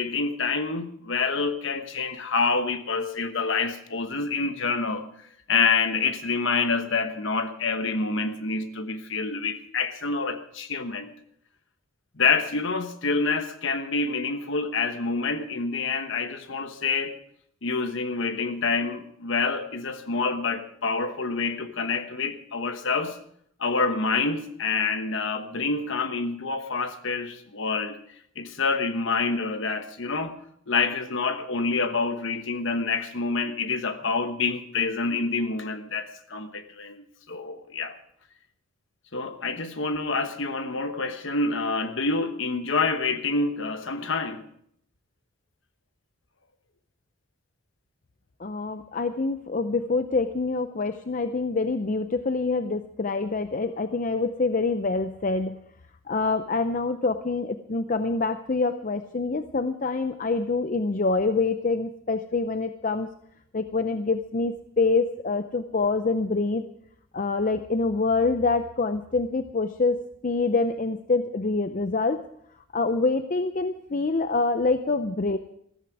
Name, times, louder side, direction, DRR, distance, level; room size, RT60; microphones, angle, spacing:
voice 1, 0.0-5.1 5.5-11.1 12.2-17.1 17.6-23.2 23.6-28.0 28.4-30.3 30.7-37.9 39.1-44.4, left 4 dB, 55° left, 9 dB, 1.1 m, -27 dB
voice 2, 48.4-55.6 56.1-63.1 63.5-66.6 67.1-70.0 70.2-72.2 72.7-75.4, left 3 dB, 35° left, 9 dB, 0.5 m, -26 dB
14.5 x 14.0 x 4.7 m, 0.70 s
head